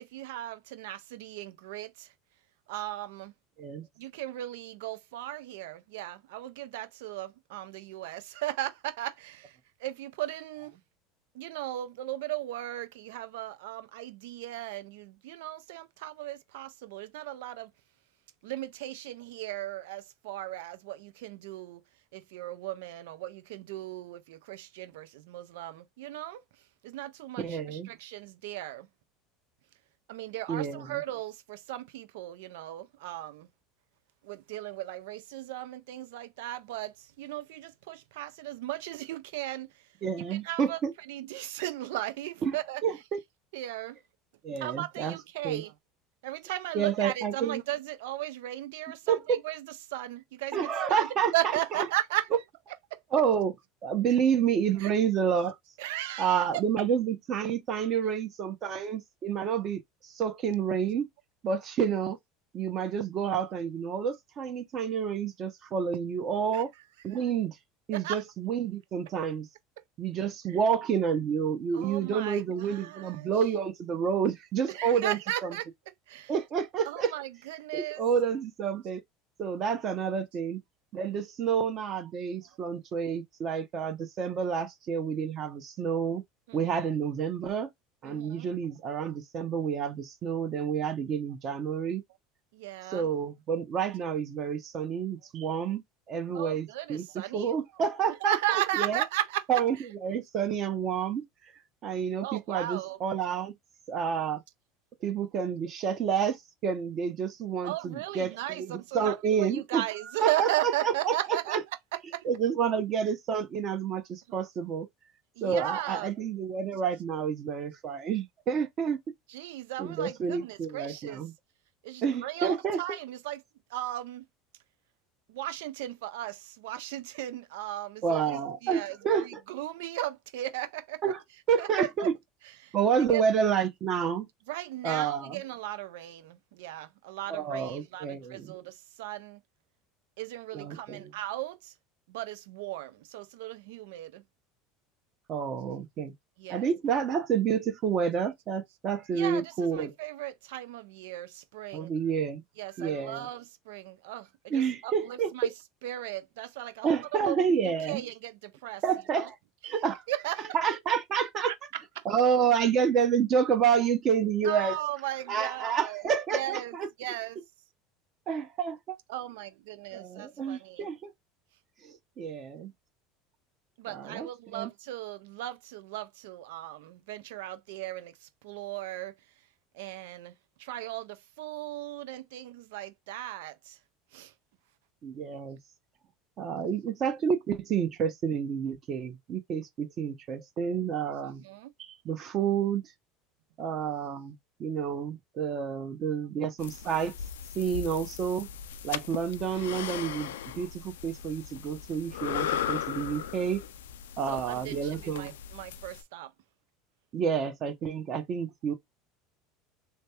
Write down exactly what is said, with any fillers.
if you have tenacity and grit, um, Yes. you can really go far here. Yeah, I will give that to um the U S. If you put in, you know, a little bit of work, you have a um idea, and you you know stay on top of it, it's possible. There's not a lot of limitation here as far as what you can do if you're a woman, or what you can do if you're Christian versus Muslim. You know, there's not too much Yeah. restrictions there. I mean, there are some Yeah. hurdles for some people, you know, um, with dealing with like racism and things like that. But you know, if you just push past it as much as you can, you can Yeah. have a pretty decent life here. How Yes, about the that's true. U K? Every time I Yes, look I, at I it, I'm like, think does it always reindeer or something? Where's the sun? You guys get sun? oh, believe me, it rains a lot. Uh, there might just be tiny, tiny rain sometimes. It might not be soaking rain, but you know, you might just go out and you know, all those tiny, tiny rains just following you. Or wind is just windy sometimes. You just walking and you you Oh you don't know my if the wind is gonna blow you gosh. onto the road. Just hold on to something. Oh my Just hold goodness. on to something. So that's another thing. Then the snow nowadays fluctuates. Like uh, December last year, we didn't have a snow. We had in Mm-hmm. November, and Mm-hmm. usually it's around December we have the snow. Then we had again in January. Yeah. So, but right now it's very sunny. It's warm. Everywhere Oh, is good. It's sunny. beautiful. Yeah, currently very sunny and warm. And you know, Oh people are just wow. all out. Uh, people can be shirtless. Can they just want Oh, to really get nice. the I'm so sun happy for you in? guys. They just want to get the sun in as much as possible. So I, I Yeah. I think the weather right now is very fine. Jeez, I It's was just like, really goodness cool right now. gracious. It's just gray all the time. It's like um Washington for us. Washington, um, it's always, Wow. yeah, it's very gloomy up there. But We what's the get weather like now? Right now we're Uh, getting a lot of rain. Yeah, a lot of rain, oh, a lot of okay. drizzle. The sun isn't really coming Okay. out, but it's warm, so it's a little humid. Oh, okay. I think Yes. that that's a beautiful weather. That's that's a Yeah, really this is my cool favorite time of year, of spring. the year. Yes, I Yeah. love spring. Oh, it just uplifts my spirit. That's why, like, I don't want to go to the Yeah. U K and get depressed, you know? Oh, I guess there's a joke about U K in the U S. Oh my God. Yes, yes. Oh my goodness, that's funny. Yeah. But Wow, I that's would good. love to, love to, love to um venture out there and explore and try all the food and things like that. Yes. Uh, it- it's actually pretty interesting in the U K. U K is pretty interesting. Um, Hmm. the food, uh, you know, the the there are some sites seen also, like London. London is a beautiful place for you to go to if you want to come to the U K. So Uh, London there are should lots be my of my first stop. yes, I think I think you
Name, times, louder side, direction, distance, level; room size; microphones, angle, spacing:
voice 1, 0.0-2.1 2.7-3.3 4.0-10.7 11.3-17.7 18.4-21.8 22.1-26.4 26.8-28.9 30.1-33.5 34.2-39.7 40.4-40.8 41.1-42.8 43.5-44.0 44.6-45.7 46.2-52.3 52.9-53.0 54.8-54.9 55.8-56.4 66.5-66.6 67.9-68.2 70.5-70.6 71.7-73.3 74.7-75.7 76.1-76.3 76.9-78.0 86.5-86.7 88.0-88.5 92.5-93.1 96.3-97.6 98.2-99.4 102.2-103.0 107.6-111.6 111.9-112.2 115.4-116.1 119.3-121.2 121.8-123.4 123.7-124.2 125.3-131.0 131.6-132.1 132.6-132.7 133.1-133.2 134.5-139.4 140.2-141.7 142.1-144.2 146.4-146.7 149.1-151.9 152.6-155.5 155.8-158.8 159.2-159.3 160.1-160.5 161.4-162.0 164.4-166.0 166.3-167.4 169.1-170.9 173.8-179.1 179.7-180.3 180.6-183.8 184.1-184.3 191.3-191.7 204.3-206.3, right 15 dB, 80° right, 0.5 m, -36 dB
voice 2, 27.4-27.9 30.5-31.0 40.0-40.9 42.4-42.6 42.8-43.2 44.4-45.1 45.4-45.6 46.7-47.6 49.1-49.4 50.5-51.3 53.1-53.5 53.8-55.5 56.2-61.1 61.4-62.2 62.5-66.7 67.0-67.5 67.9-69.5 70.0-75.6 76.3-77.1 77.7-79.0 79.4-80.6 80.9-86.2 86.5-87.7 88.0-92.0 92.9-95.8 96.1-97.0 97.3-98.4 98.7-99.0 99.5-99.7 100.0-101.3 101.8-103.5 103.9-104.4 105.0-109.8 110.2-111.6 112.2-114.9 115.4-119.0 119.8-121.3 122.0-122.8 128.0-129.4 131.0-131.2 131.5-132.1 132.7-134.3 134.8-135.4 137.3-138.5 140.5-141.1 145.3-146.1 146.5-149.9 151.7-152.4 152.8-153.3 154.5-155.5 156.8-158.0 158.8-159.4 159.6-160.0 160.5-161.5 162.0-164.8 165.3-166.9 168.3-169.0 169.9-171.1 171.8-172.7 173.9-174.7 185.0-185.6 186.4-191.4 191.8-192.8 193.6-197.1 197.6-198.5 198.8-203.6 204.2-205.3 207.1-208.7, right 7 dB, 45° right, 1.1 m, -29 dB
sound 1, 196.6-206.0, left 9 dB, 90° left, 0.3 m, -37 dB
3.2 x 2.2 x 2.9 m
supercardioid pair, 95°, 0 cm